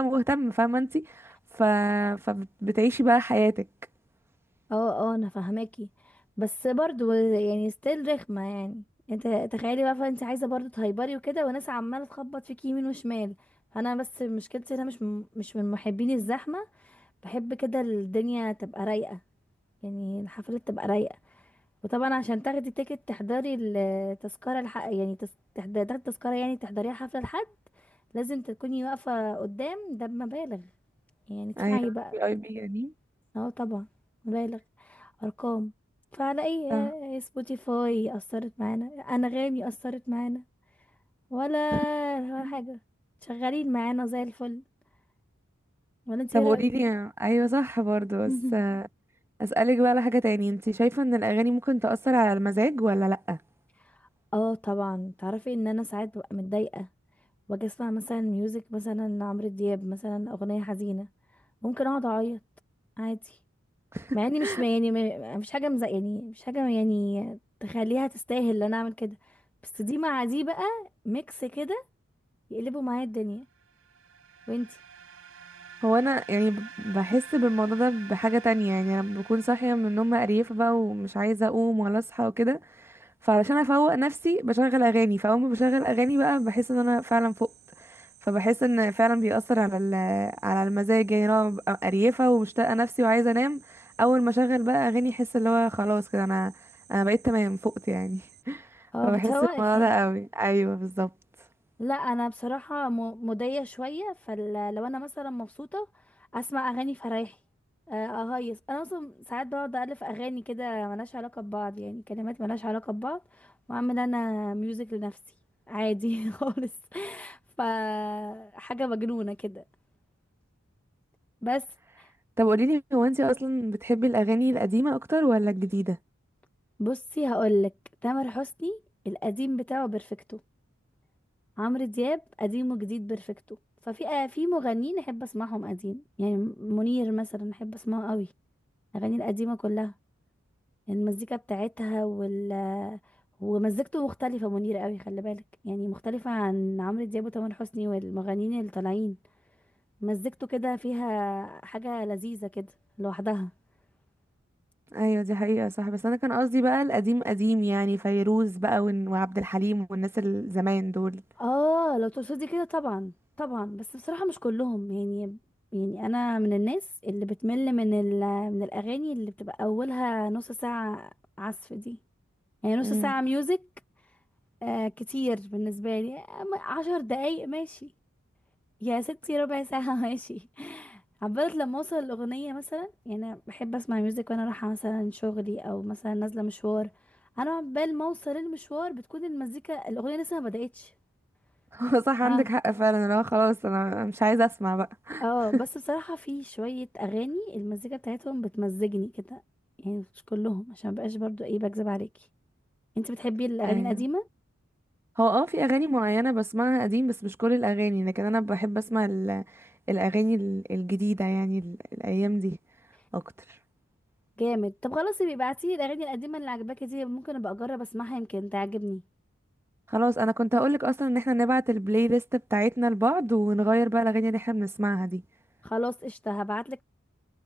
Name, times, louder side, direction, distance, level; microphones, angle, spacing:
voice 1, 0.0-3.7 31.6-31.8 32.1-32.9 36.7-36.9 41.7-41.8 42.4-42.5 46.3-48.9 49.4-53.4 63.9-64.2 64.4-64.6 75.8-87.5 87.8-96.5 96.9-98.7 99.0-101.1 122.4-126.0 154.9-161.2 172.8-173.1 191.7-195.2 203.7-204.0 205.2-209.4 209.9-212.6 213.1-213.2 219.9-225.2, right 1 dB, 10° right, 0.9 m, -25 dB
voice 2, 4.7-13.3 13.7-19.2 19.8-21.4 21.8-25.3 25.6-27.5 27.8-27.9 28.1-30.7 31.3-32.2 33.3-33.9 34.2-35.7 36.1-40.4 41.3-42.8 43.2-44.6 46.1-46.7 48.3-48.6 54.0-56.9 57.5-61.1 61.6-62.4 63.0-63.4 64.1-69.4 69.7-71.8 72.5-73.5 74.5-74.8 98.9-99.9 101.8-105.9 106.2-107.4 107.9-115.2 115.7-119.6 121.4-121.7 122.0-122.1 126.8-127.7 128.0-130.4 131.6-133.6 133.8-138.3 138.9-139.9 140.9-143.0 143.4-149.2 150.0-152.7 153.0-153.5 161.4-165.4 165.7-171.1 171.4-172.0 172.6-173.7 174.6-177.9 178.8-186.9 187.4-190.9 192.2-192.5 195.2-199.4 199.8-200.1 200.3-202.3 203.0-204.2 214.4-219.0 225.6-226.8, left 1 dB, 5° left, 0.5 m, -30 dB
sound 1, 73.6-81.3, right 7 dB, 75° right, 4.2 m, -47 dB
sound 2, 85.5-98.4, right 11 dB, 50° right, 6.2 m, -56 dB
head